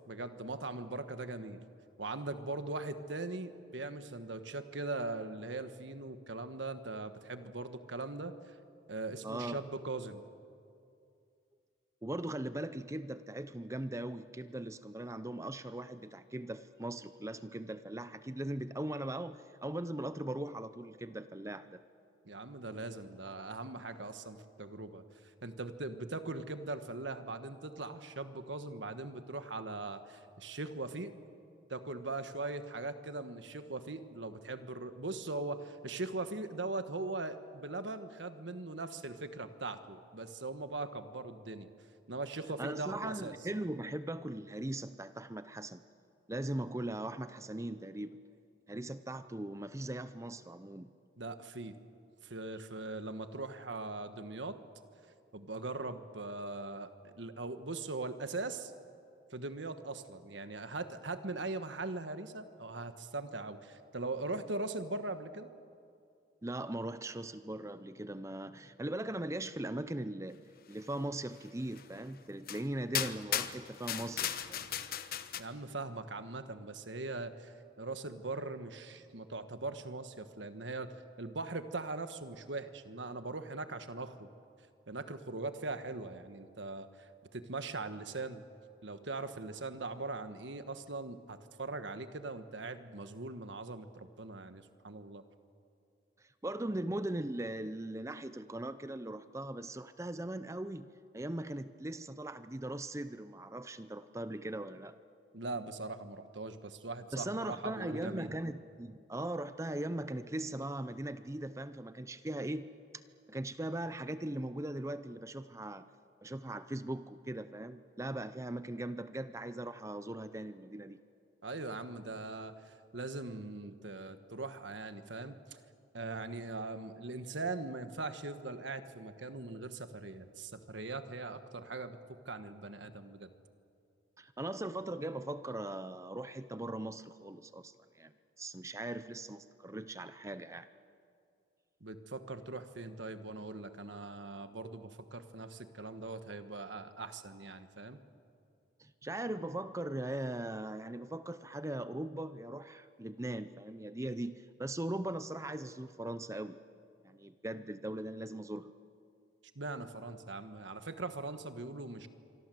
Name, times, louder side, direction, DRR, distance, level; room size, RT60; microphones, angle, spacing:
voice 1, 0.1-1.6 2.0-8.3 8.9-10.2 22.2-25.0 25.4-31.1 31.7-41.7 42.1-43.3 51.2-51.8 52.2-54.6 55.3-58.7 59.3-65.5 75.4-84.3 84.9-88.4 88.8-95.2 105.3-108.4 121.4-125.4 125.9-132.0 132.2-133.3 141.8-148.0 159.5-162.1, right 3 dB, 80° right, 10 dB, 1.4 m, -40 dB
voice 2, 9.2-9.6 12.0-21.8 42.6-45.8 46.3-48.2 48.7-50.9 66.4-70.4 70.7-74.7 96.2-100.9 101.1-105.0 107.1-112.7 113.3-115.9 116.2-121.0 134.2-140.7 148.8-156.6 157.0-158.7, right 1 dB, 15° right, 13 dB, 0.6 m, -39 dB
sound 1, 71.8-71.9 72.5-72.6 72.9-75.4, left 9 dB, 50° left, 1.0 m, -36 dB
25.5 x 24.5 x 7.8 m, 2.4 s
head